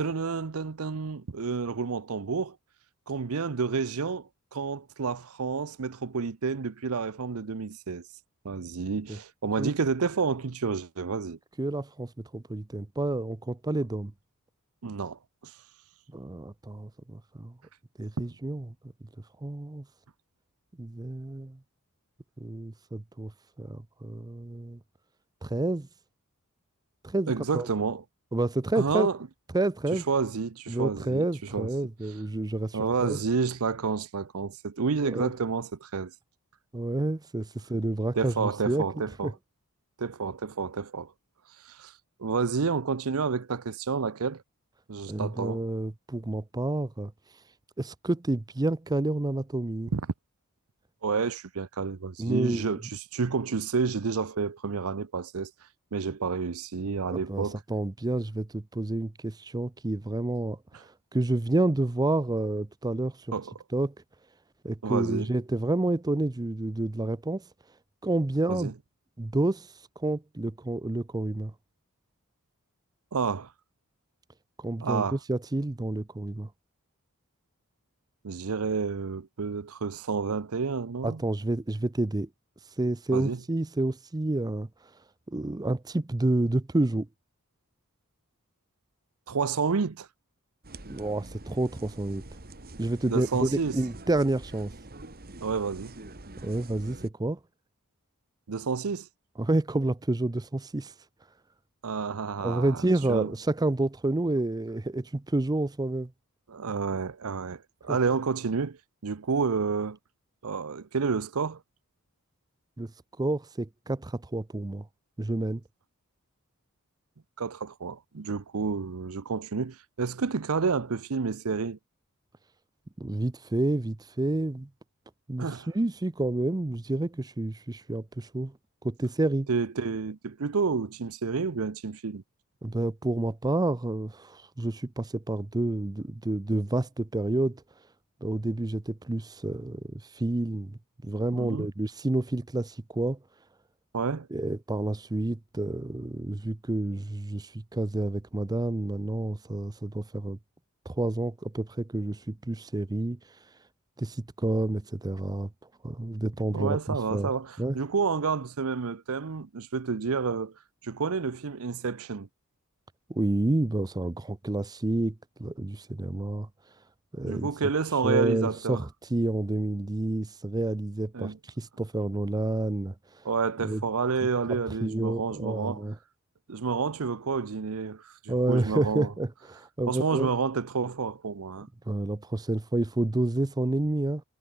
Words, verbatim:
Tadadun, tan, tan, euh, le roulement de tambour. Combien de régions compte la France métropolitaine depuis la réforme de deux mille seize? Vas-y. Donc, On m'a dit que que, tu étais fort en culture G. Vas-y. que la France métropolitaine, pas, on compte pas les D O M. Non. Bah, attends, ça doit faire des régions. Île-de-France, Isère, euh, ça doit faire euh, treize, treize ou quatorze. Exactement. Ah bah, c'est treize, treize, Hein, treize, tu treize. choisis, tu Je choisis, treize, tu choisis. treize, euh, je, je reste sur treize. Vas-y, je la compte, je la compte. C'est- Oui, Ouais, exactement, c'est treize. ouais, c'est c'est- c'est le T'es braquage du fort, t'es fort, siècle. t'es fort. T'es fort, t'es fort, t'es fort. Vas-y, on continue avec ta question, laquelle? Je Eh t'attends. ben, pour ma part, est-ce que tu es bien calé en anatomie? Ouais, je suis bien calé, vas-y. Mais, Je, tu, tu- comme tu le sais, j'ai déjà fait première année passée, mais j'ai pas réussi à ah ben, ça l'époque. tombe bien, je vais te poser une question qui est vraiment, que je viens de voir euh, tout à l'heure sur Oh, TikTok et que j'ai vas-y, été vraiment étonné du- de, de- de la réponse. Combien vas-y. d'os compte le, co- le corps humain? Ah, Combien ah, d'os y a-t-il dans le corps humain? je dirais euh, peut-être cent vingt et un, non? Attends, je vais, je vais t'aider. C'est, c'est Vas-y. aussi, c'est aussi euh, euh, un type de, de Peugeot. Trois cent huit, Oh, c'est trop trois cent huit. Je vais te deux do- cent donner six. une dernière chance. Ouais, vas-y. Ouais, vas-y, c'est quoi? Deux cent six. Ouais, comme la Peugeot deux cent six. Ah, À vrai ah, ah, dire, je euh, viens. chacun d'entre nous est, est une Peugeot en soi-même. Ah ouais, ah ouais. Allez, on continue. Du coup, euh, euh, quel est le score? Le score, c'est quatre à trois pour moi. Je mène. Quatre à trois. Du coup, euh, je continue. Est-ce que tu es calé un peu film et séries? Vite fait, vite fait. Si, si, quand même. Je dirais que je suis, je suis, je suis un peu chaud. Côté série. T'es, t'es, t'es plutôt team série ou bien team film? Ben, pour ma part, euh, je suis passé par deux, de, de- de vastes périodes. Ben, au début, j'étais plus euh, film, vraiment le, Mhm. le cinéphile classiquois. Ouais. Et par la suite, euh, vu que je suis casé avec madame, maintenant, ça, ça doit faire euh, trois ans à peu près que je suis plus série, des sitcoms, et cetera, pour euh, détendre Ouais, ça va, ça l'atmosphère. va. Ouais. Du coup, on garde ce même thème. Je vais te dire, euh, tu connais le film Inception? Oui, ben, c'est un grand classique là, du cinéma. Du Euh, coup, quel est son Inception, réalisateur? sorti en deux mille dix, réalisé par Euh, Christopher Nolan, Ouais, t'es avec fort. Allez, allez, allez, je me DiCaprio. rends, je me rends. euh, Je me rends, tu veux quoi au dîner? Du coup, ouais. je me rends. Ah ben, Franchement, je me ouais. rends, t'es trop fort pour moi, hein. Ben, la prochaine fois, il faut doser son ennemi, hein.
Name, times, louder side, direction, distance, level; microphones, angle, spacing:
voice 1, 0.0-2.6 3.1-8.0 8.4-11.4 14.8-15.5 27.3-28.0 28.8-29.2 29.9-31.2 31.5-31.7 32.7-36.1 38.1-39.3 40.0-41.1 41.6-41.9 42.2-44.4 44.9-45.6 49.9-50.0 51.0-55.5 55.9-57.6 63.3-63.5 64.8-65.3 68.5-68.7 73.1-73.5 74.8-75.2 78.2-81.2 83.1-83.4 89.3-90.1 93.1-93.8 95.4-95.9 98.5-99.1 101.8-102.8 103.1-103.3 106.5-108.8 109.0-110.0 110.4-111.6 117.4-121.8 125.4-125.7 129.5-132.2 141.3-141.7 143.9-144.3 156.5-160.5 160.8-162.3 167.3-168.8 171.1-171.4 173.2-175.8 176.5-179.1 179.9-181.7, right 5 dB, 70° right, 0.7 m, -29 dB
voice 2, 11.6-14.1 16.1-17.5 18.0-18.7 19.4-19.8 20.8-21.6 22.4-23.3 23.6-24.8 25.4-25.9 27.0-27.7 28.3-29.1 29.5-30.0 30.7-33.2 35.0-35.3 36.7-38.9 39.2-39.3 45.1-47.1 47.8-49.9 52.2-52.6 57.1-63.3 63.7-63.9 64.6-67.4 68.0-68.7 69.2-71.5 74.6-76.5 81.0-82.3 82.8-84.7 85.3-87.1 90.9-92.2 92.8-94.7 96.4-97.4 99.4-100.9 102.4-106.1 107.9-108.0 112.8-112.9 113.2-114.9 115.2-115.6 123.0-124.7 125.3-128.5 128.8-129.5 132.6-137.6 138.2-143.2 144.3-150.4 150.9-153.2 154.0-155.5 155.8-157.3 157.6-157.8 163.1-166.5 167.1-167.5 168.0-173.3 173.6-173.8 174.5-176.0 178.3-180.3 181.9-184.2, right 2 dB, 15° right, 0.5 m, -29 dB
sound 1, 90.6-97.1, right 2 dB, 45° right, 2.1 m, -45 dB
head